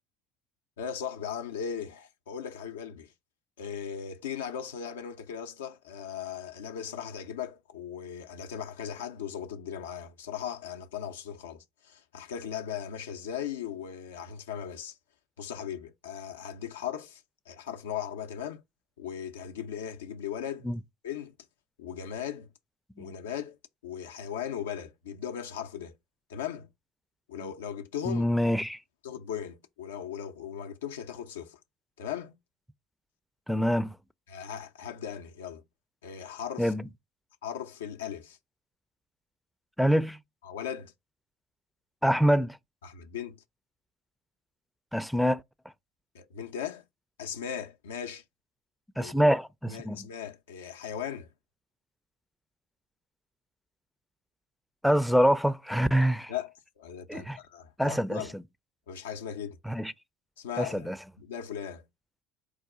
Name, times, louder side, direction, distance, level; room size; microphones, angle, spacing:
voice 1, 0.8-3.1 3.6-15.0 15.4-18.6 19.0-20.7 21.0-21.3 21.8-22.5 23.0-23.6 23.8-26.0 26.3-26.7 27.3-28.2 29.0-31.6 32.0-32.4 34.3-35.6 36.0-36.7 37.4-38.4 40.4-40.9 42.8-43.4 46.1-46.8 47.2-48.2 49.0-49.3 49.7-51.3 56.3-58.3 58.9-59.6 60.4-61.8, left 8 dB, 85° left, 0.4 m, -38 dB
voice 2, 28.1-28.8 33.5-34.0 36.6-36.8 39.8-40.2 42.0-42.6 44.9-45.4 49.0-50.1 54.8-56.3 57.1-57.4 57.8-58.2 59.7-59.9 60.6-61.0, equal, ahead, 0.4 m, -25 dB
4.7 x 2.3 x 4.8 m
hypercardioid pair, 70°, 0 cm